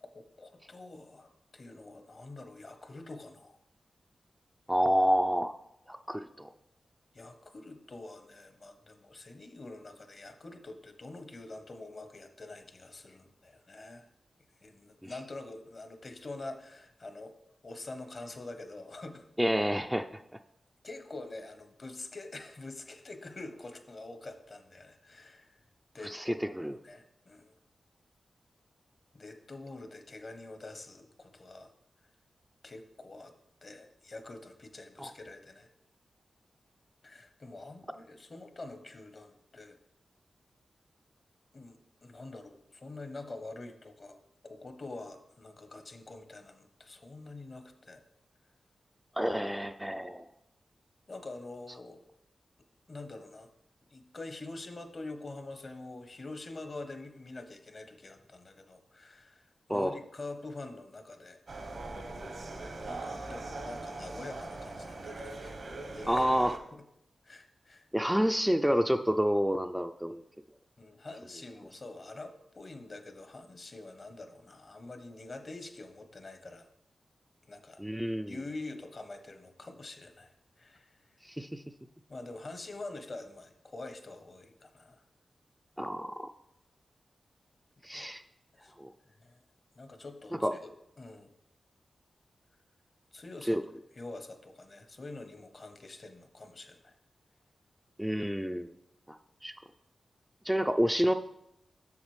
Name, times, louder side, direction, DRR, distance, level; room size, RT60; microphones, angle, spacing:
voice 1, 0.0-3.6 7.1-14.1 14.6-17.3 17.6-19.3 20.8-25.6 25.9-27.6 29.1-31.7 32.6-33.3 33.6-35.7 37.0-39.8 41.5-44.2 44.4-48.0 51.1-52.0 52.9-53.5 53.9-61.4 62.8-65.6 65.9-66.3 66.7-66.8 67.2-67.9 70.8-76.6 77.5-77.8 78.3-81.1 82.1-85.0 87.9-88.1 88.5-88.8 89.0-89.4 89.8-90.6 91.0-91.3 93.1-93.6 94.0-96.9, left 2 dB, 50° left, 7 dB, 0.8 m, -46 dB
voice 2, 4.7-5.6 5.9-6.5 15.0-15.1 19.4-20.2 26.0-26.7 35.0-35.1 49.2-50.3 59.7-59.9 66.1-66.6 67.9-70.2 77.8-78.4 81.3-81.6 85.8-86.3 87.8-88.2 88.8-88.9 90.4-90.5 93.4-93.6 98.0-98.7 99.4-99.5 100.5-101.1, equal, 5° right, 7 dB, 0.3 m, -29 dB
sound 1, 61.5-66.6, right 2 dB, 70° right, 0.9 m, -41 dB
7.2 x 6.6 x 3.2 m, 0.79 s
cardioid pair, 60°, 0 cm